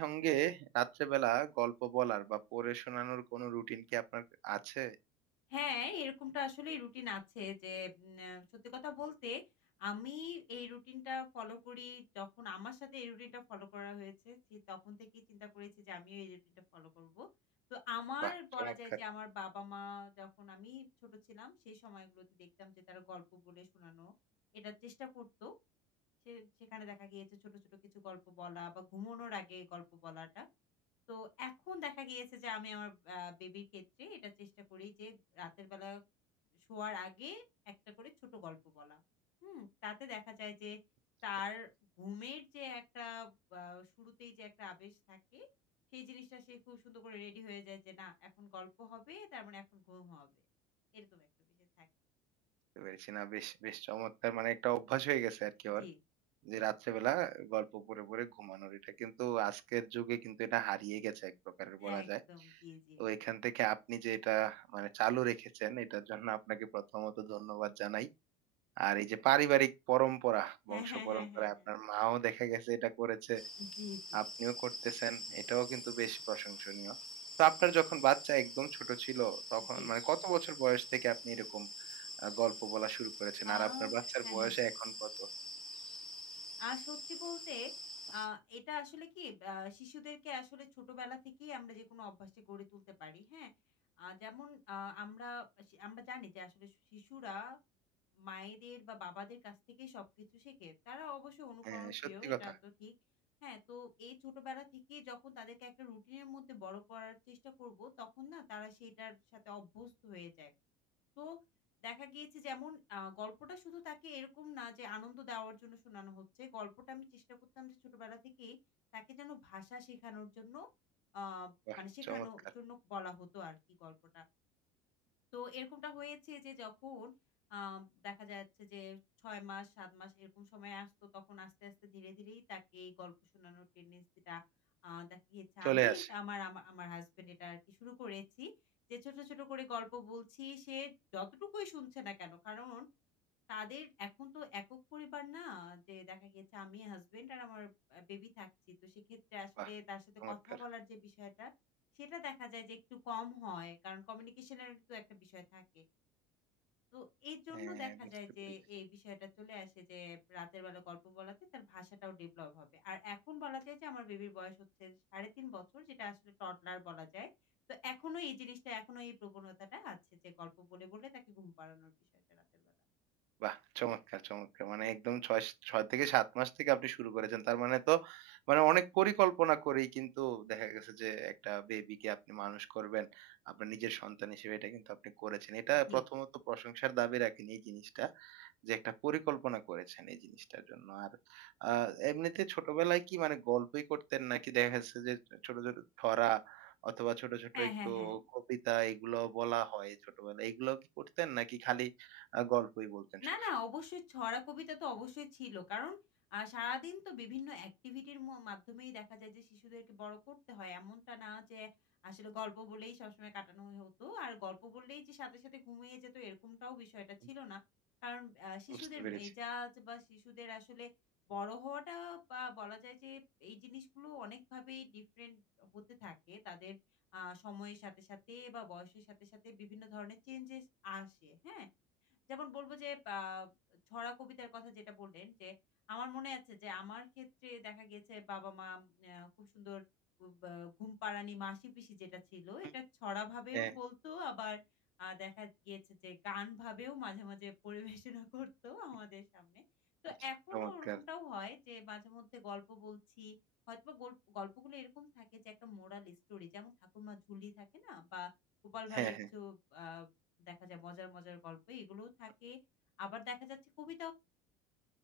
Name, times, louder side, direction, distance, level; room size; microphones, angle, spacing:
voice 1, 0.0-5.0 18.2-18.3 18.6-18.7 52.8-55.9 56.4-61.3 61.6-62.2 63.0-68.1 68.8-73.4 74.1-77.0 77.4-85.3 101.6-102.6 121.7-121.8 122.1-122.3 135.6-136.1 149.6-149.7 150.2-150.3 157.5-157.9 173.4-203.3 218.8-219.2 243.5-243.7 250.5-251.0 258.9-259.3, right 16 dB, 70° right, 0.4 m, -35 dB
voice 2, 5.5-9.4 9.8-16.4 16.7-17.3 17.7-24.1 24.5-25.5 26.3-27.3 28.0-30.5 31.1-36.0 36.7-37.4 38.0-39.0 39.4-40.8 41.2-41.7 42.0-45.5 45.9-50.3 50.9-51.3 51.8-51.9 55.8-56.0 61.8-63.0 70.7-71.5 73.6-74.2 79.7-79.9 83.4-84.0 84.2-84.5 86.6-87.7 88.1-93.5 94.0-97.6 98.2-100.0 100.3-102.5 102.8-102.9 103.4-109.2 109.5-110.5 111.2-111.4 111.8-117.2 117.6-118.6 118.9-120.7 121.1-124.2 125.3-127.1 127.5-129.0 129.2-130.9 131.1-134.4 134.8-138.5 138.9-142.9 143.5-148.5 148.8-151.5 152.0-155.8 156.9-167.3 167.7-170.0 170.2-171.9 172.3-172.4 185.9-186.0 197.5-198.2 203.2-206.0 206.3-211.7 212.0-217.6 218.0-220.9 221.3-226.8 227.1-231.7 232.3-233.5 233.9-235.5 235.9-239.8 240.2-244.6 245.0-249.6 250.0-253.3 253.7-258.3 258.7-260.1 260.5-262.6 263.0-264.1, left 7 dB, 80° left, 0.9 m, -46 dB
sound 1, 73.4-88.3, left 1 dB, 5° left, 0.5 m, -46 dB
5.0 x 2.1 x 2.7 m
cardioid pair, 170°, 11 cm